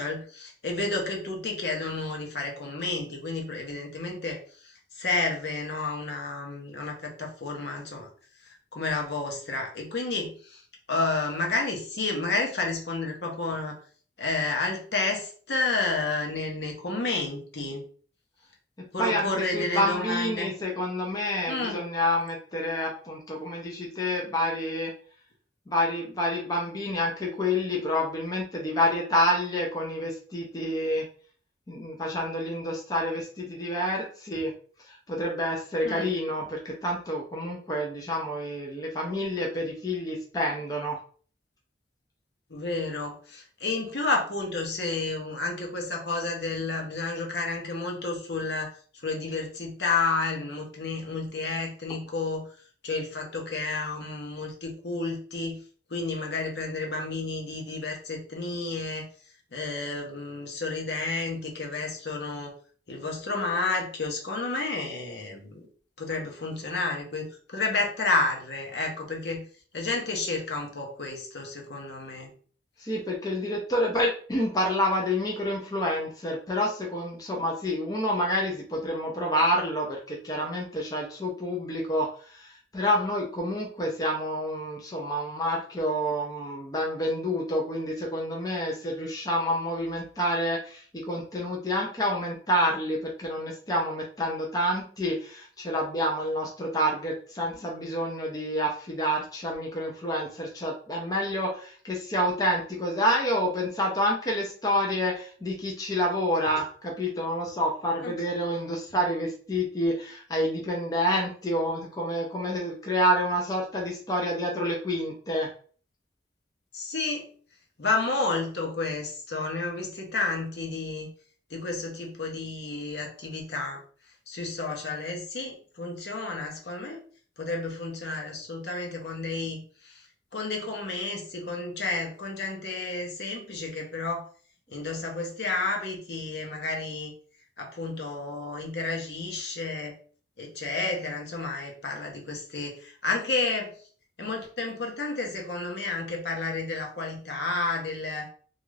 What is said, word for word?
e vedo che tutti chiedono di fare commenti, quindi pro- evidentemente serve, no, a una, a una piattaforma, insomma, come la vostra. E quindi eh, magari sì, magari fa rispondere proprio eh, al test eh, nei, nei commenti, E poi anche proporre sui delle bambini, domande. secondo me, Mm, bisogna mettere appunto, come dici te, vari, vari, vari bambini, anche quelli probabilmente di varie taglie, con i vestiti, mm, facendogli indossare vestiti diversi. Potrebbe essere mm. carino perché tanto comunque, diciamo, i- le famiglie per i figli spendono. Vero. E in più appunto se um, anche questa cosa del bisogna giocare anche molto sul- sulle diversità, il multi- multietnico, cioè il fatto che è un multiculti, quindi magari prendere bambini di diverse etnie, ehm, sorridenti, che vestono il vostro marchio, secondo me eh, potrebbe funzionare, que- potrebbe attrarre, ecco, perché la gente cerca un po' questo, secondo me. Sì, perché il direttore poi parlava dei micro-influencer, però secondo, insomma sì, uno magari si potremmo provarlo perché chiaramente c'è il suo pubblico, però noi comunque siamo un- insomma un marchio mm, ben venduto, quindi secondo me se riusciamo a movimentare i contenuti, anche a aumentarli, perché non ne stiamo mettendo tanti, ce l'abbiamo il nostro target senza bisogno di affidarci a micro-influencer, cioè è meglio che sia autentico. Sai, io ho pensato anche alle storie di chi ci lavora, capito? Non lo so, far vedere o indossare i vestiti ai dipendenti o come, come creare una sorta di storia dietro le quinte. Sì, va molto questo, ne ho visti tanti di, di questo tipo di attività sui social e sì, funziona, secondo me potrebbe funzionare assolutamente con dei, con dei commessi, con, cioè, con gente semplice che però indossa questi abiti e magari appunto interagisce, eccetera, insomma, e parla di questi anche. È molto importante secondo me anche parlare della qualità, del,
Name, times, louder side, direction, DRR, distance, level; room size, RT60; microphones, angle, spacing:
voice 1, 0.0-8.1 8.4-10.6 10.9-13.8 14.2-17.8 18.9-20.5 21.5-21.8 35.8-36.1 42.5-48.7 48.9-52.5 52.8-55.6 55.9-59.1 59.5-62.5 62.9-65.6 66.0-69.5 69.7-72.3 108.0-108.1 116.7-117.2 117.8-121.1 121.5-123.8 124.3-127.0 127.4-130.0 130.3-134.3 134.7-137.1 137.6-140.0 140.4-143.7 144.2-148.3, left 3 dB, 65° left, 1 dB, 0.8 m, -31 dB
voice 2, 19.0-24.9 25.7-31.1 31.7-34.5 34.9-41.0 72.8-115.5, equal, 20° left, -1 dB, 0.5 m, -28 dB
2.6 x 2.3 x 3.1 m, 0.43 s
head